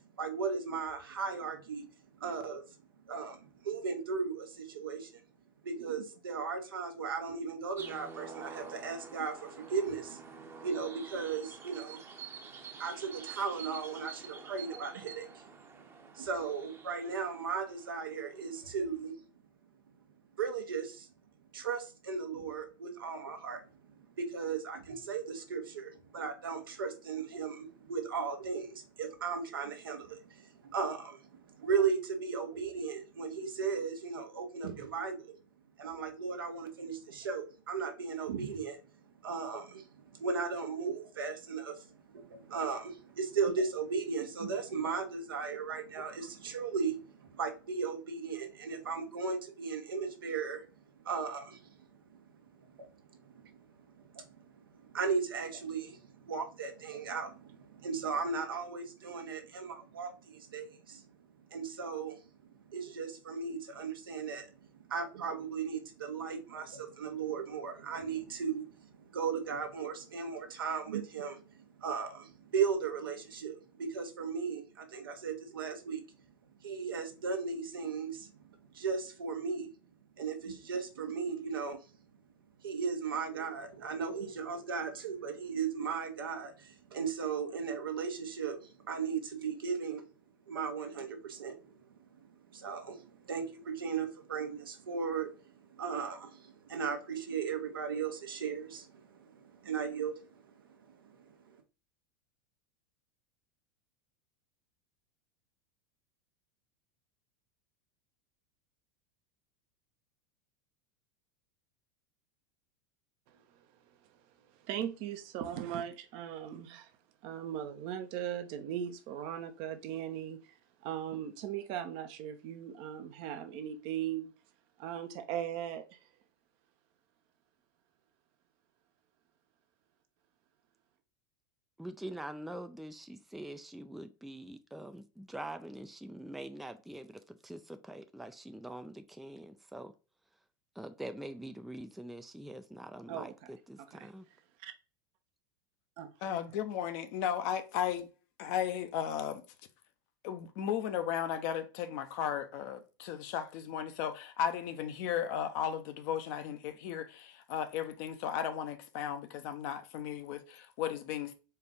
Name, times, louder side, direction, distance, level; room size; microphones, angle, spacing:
voice 1, 0.2-1.9 2.2-2.8 3.1-5.1 5.6-12.1 12.8-15.4 16.1-19.2 20.4-21.1 21.5-23.6 24.2-35.4 35.8-38.8 39.2-50.7 51.0-51.7 52.1-52.2 52.8-52.9 53.2-53.6 53.9-54.5 54.7-61.0 61.5-62.2 62.7-76.0 76.6-78.3 78.7-79.7 80.2-81.8 82.6-90.1 90.5-91.8 92.1-92.3 92.5-100.3 101.0-101.2 101.5-101.6, right 5 dB, 80° right, 1.0 m, -36 dB
sound 1, 7.8-18.9, right 6 dB, 20° right, 0.8 m, -49 dB
voice 2, 113.3-113.6 114.6-116.9 117.2-120.5 120.8-124.3 124.8-126.0 143.1-143.5 143.8-144.1 144.6-144.7 146.0-146.1, right 10 dB, 55° right, 0.7 m, -39 dB
voice 3, 131.8-139.9 140.8-144.3, right 1 dB, ahead, 0.3 m, -45 dB
voice 4, 146.2-148.1 148.4-149.4 150.2-161.3, left 9 dB, 55° left, 0.7 m, -35 dB
4.4 x 2.5 x 3.5 m
hypercardioid pair, 95°, 11 cm